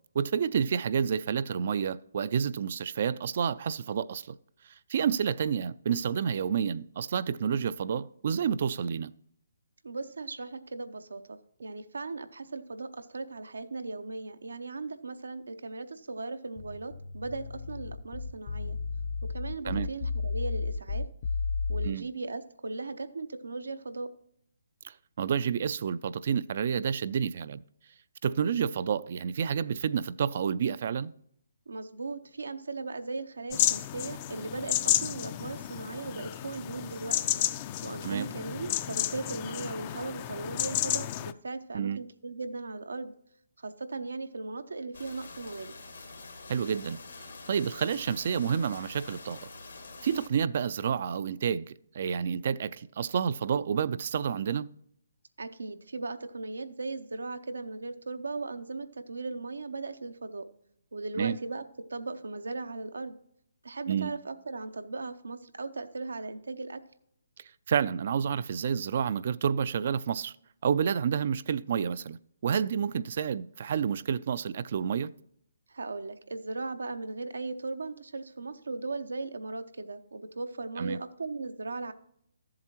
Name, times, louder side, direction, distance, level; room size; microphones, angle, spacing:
voice 1, 0.1-4.4 4.9-9.1 19.7-19.9 21.8-22.0 24.8-27.6 28.2-31.1 38.0-38.3 41.7-42.0 46.5-47.0 47.5-49.4 50.0-54.7 61.2-61.4 63.9-64.1 67.7-70.4 70.6-72.2 72.4-75.1 80.8-81.0, right 7 dB, 50° right, 0.3 m, -29 dB
voice 2, 9.8-18.8 19.2-21.0 21.7-24.1 31.7-37.2 37.8-43.1 43.6-45.8 55.4-60.5 60.9-61.6 61.9-63.2 63.6-66.8 75.7-81.9, right 3 dB, 85° right, 0.7 m, -38 dB
sound 1, 16.6-21.9, left 4 dB, 55° left, 0.7 m, -33 dB
sound 2, 33.5-41.3, left 13 dB, 30° left, 0.4 m, -31 dB
sound 3, 44.9-50.3, left 3 dB, 80° left, 1.7 m, -46 dB
13.5 x 7.5 x 3.0 m
hypercardioid pair, 150°, 0 cm